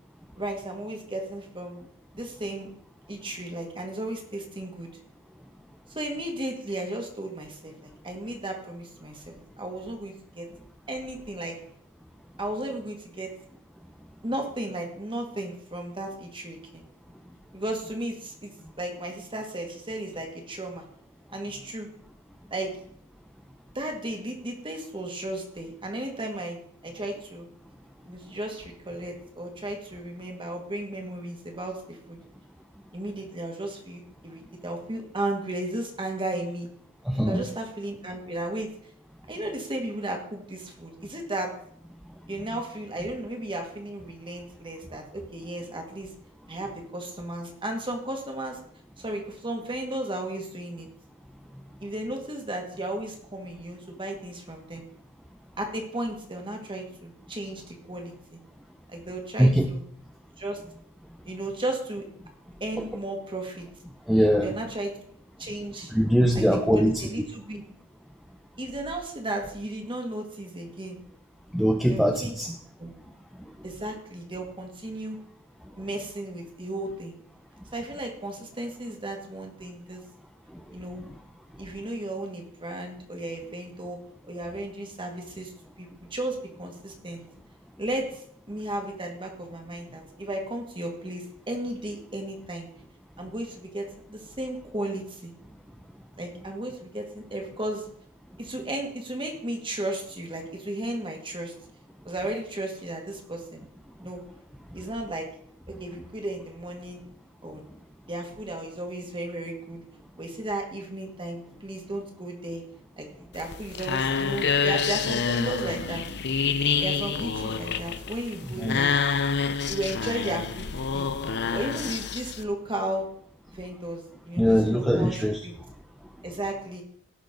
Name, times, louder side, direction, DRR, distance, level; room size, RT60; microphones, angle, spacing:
voice 1, 0.3-1.8 2.1-2.7 3.1-4.9 5.9-10.5 10.9-11.5 12.4-13.3 14.2-16.8 17.5-18.5 18.8-20.9 21.3-21.9 22.5-22.7 23.7-27.5 28.0-32.2 32.9-36.7 37.3-38.7 39.3-41.5 42.3-46.1 46.5-48.6 49.0-50.9 51.8-54.9 55.6-58.4 58.9-59.8 60.4-60.6 61.2-62.0 62.6-63.7 64.4-64.9 65.4-65.9 66.4-67.6 68.6-71.0 71.9-72.9 73.6-75.2 75.8-77.2 77.7-80.0 80.7-81.0 81.6-84.0 84.3-85.5 85.8-87.2 87.8-88.2 88.5-92.7 93.2-95.3 96.2-97.9 98.4-101.5 102.0-103.6 104.0-104.2 104.7-105.3 105.8-107.0 107.4-107.6 108.1-109.8 110.2-112.6 113.0-116.0 116.8-118.9 119.7-121.1 121.5-123.1 123.5-125.5 126.2-126.8, right 1 dB, 25° right, 2 dB, 2.1 m, -34 dB
voice 2, 37.1-37.4 59.4-59.7 64.1-64.5 65.9-67.1 71.5-72.6 118.6-118.8 124.4-125.4, equal, ahead, 3 dB, 0.7 m, -22 dB
sound 1, 113.3-122.4, left 6 dB, 50° left, 0.7 m, -27 dB
17.5 x 6.5 x 3.9 m, 0.63 s
head